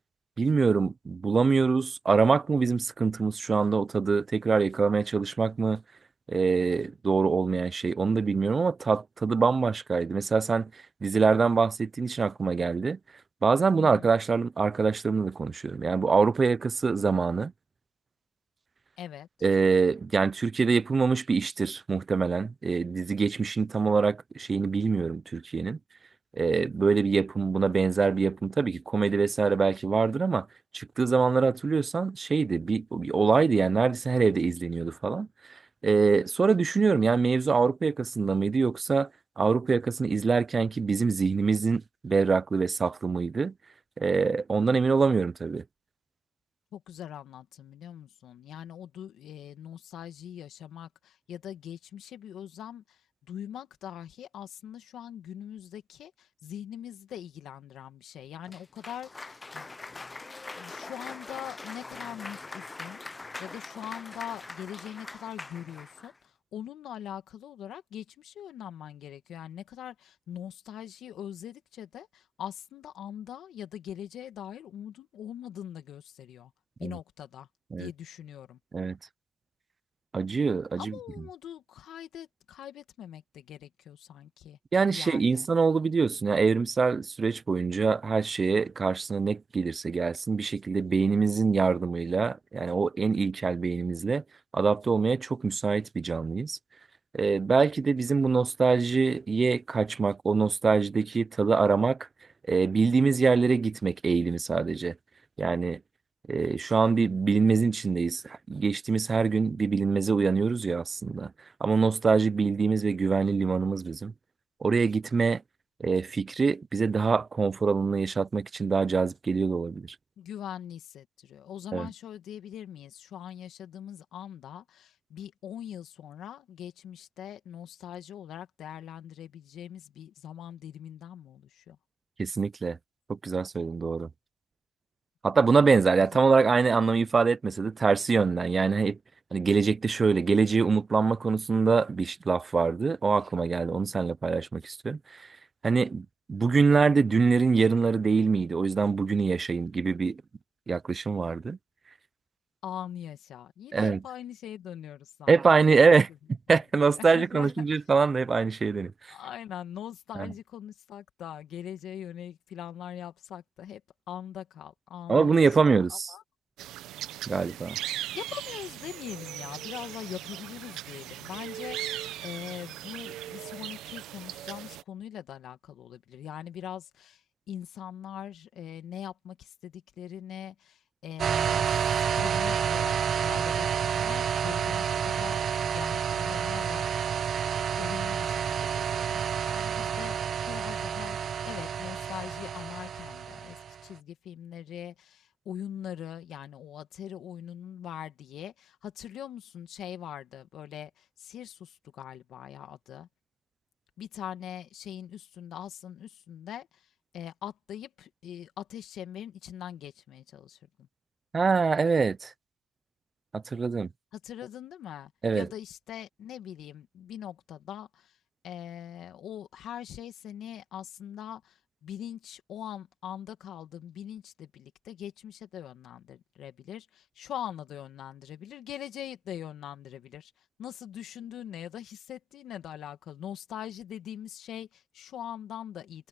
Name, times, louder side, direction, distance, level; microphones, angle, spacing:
voice 1, 0.4-5.8 6.3-10.7 11.0-13.0 13.4-17.5 19.4-25.8 26.4-30.5 30.7-35.3 35.8-39.1 39.4-43.5 44.0-45.6 76.8-77.0 77.7-77.9 78.7-79.0 80.1-80.9 84.7-94.2 94.5-96.6 97.1-102.0 102.5-104.9 105.4-105.8 106.3-111.3 111.6-114.1 114.6-115.4 115.8-119.9 121.7-121.9 132.2-132.8 133.1-134.1 135.2-139.0 139.3-145.3 145.6-150.2 150.7-151.6 153.7-154.0 155.3-156.1 156.5-158.9 160.1-160.3 165.1-166.1 167.3-167.8 211.3-212.3 213.3-213.9 215.2-215.5, right 5 dB, 35° right, 0.7 m, -25 dB
voice 2, 13.8-14.2 19.0-19.3 46.7-53.0 53.3-59.7 60.6-66.1 66.5-76.5 76.8-77.5 77.8-78.6 80.8-84.6 84.9-85.5 120.2-131.8 136.1-136.2 152.6-155.4 155.9-156.0 157.0-157.6 159.1-163.8 164.1-166.2 168.1-177.2 177.5-186.8 187.3-187.4 187.8-190.2 190.5-191.2 191.4-193.6 193.8-203.1 204.0-206.7 207.1-210.9 214.1-218.1 218.4-230.3 230.6-236.1, left 10 dB, 75° left, 2.2 m, -42 dB
Cheering / Applause, 58.5-66.2, left 3 dB, 25° left, 0.9 m, -43 dB
sound 1, 166.6-174.8, right 13 dB, 90° right, 1.0 m, -39 dB
sound 2, 181.2-193.8, right 8 dB, 55° right, 0.3 m, -29 dB
cardioid pair, 90°, 0 cm